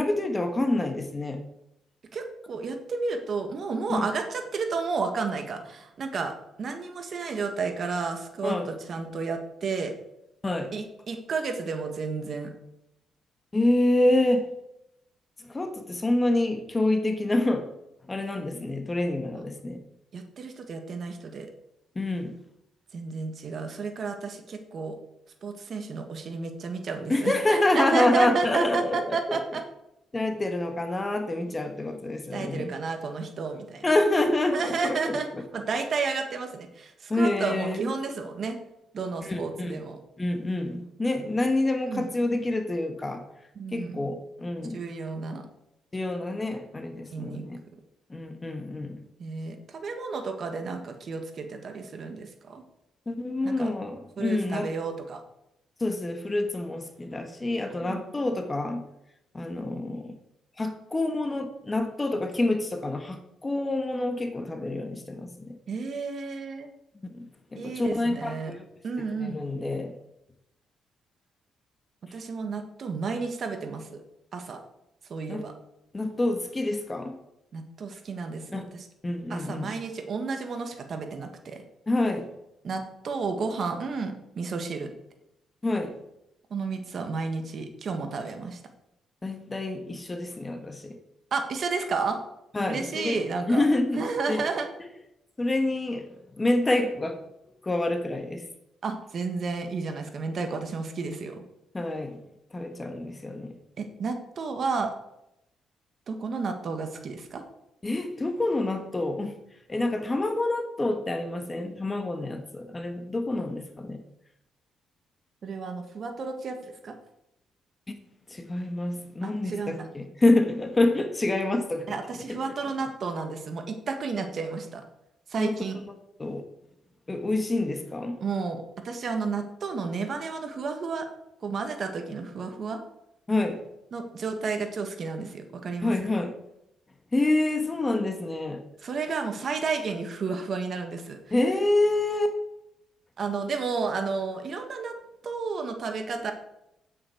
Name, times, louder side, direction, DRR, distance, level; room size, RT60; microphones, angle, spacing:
voice 1, 0.0-1.4 3.9-4.1 8.4-8.7 10.4-10.7 13.5-14.5 15.4-17.7 18.1-19.8 21.9-22.4 27.1-29.4 30.1-32.7 33.8-35.2 37.1-37.8 39.2-39.8 40.2-43.2 43.7-44.8 45.9-47.6 48.1-49.0 53.1-54.7 55.8-58.9 59.3-60.2 60.6-65.6 66.9-68.7 69.2-70.0 75.3-75.4 75.9-77.2 78.5-78.7 79.0-79.7 81.9-82.3 85.6-85.9 89.2-91.0 92.5-93.2 93.5-94.4 95.4-96.1 96.3-97.2 97.6-98.5 101.7-102.2 102.5-103.5 107.8-109.3 109.7-114.0 117.9-118.0 118.3-121.9 125.4-125.5 125.8-125.9 126.2-126.4 127.1-128.2 133.3-133.6 135.8-136.3 137.1-138.6 141.3-142.4, left 2 dB, 20° left, 7 dB, 1.5 m, -27 dB
voice 2, 2.1-6.3 6.6-9.9 10.7-12.5 19.3-19.4 20.1-21.5 22.9-25.0 25.4-29.6 32.3-33.9 34.5-35.3 35.5-38.6 38.9-40.0 41.9-42.1 43.5-44.0 44.7-45.5 47.1-47.5 49.2-52.6 53.4-53.7 54.2-55.2 57.8-58.0 65.7-66.7 67.6-68.5 68.8-69.4 72.1-74.0 74.3-74.6 75.1-75.5 77.5-78.9 79.3-81.6 82.6-84.9 86.5-88.6 91.3-92.2 92.6-93.7 93.9-94.7 98.8-101.4 103.8-104.9 106.1-107.4 115.4-116.9 119.2-119.9 121.9-124.8 125.3-125.8 128.2-131.1 131.4-132.8 133.9-136.1 138.8-141.2 143.2-145.0 145.2-146.3, right 4 dB, 50° right, 6 dB, 1.7 m, -32 dB
9.4 x 8.5 x 4.7 m, 0.83 s
cardioid pair, 90°, 0 cm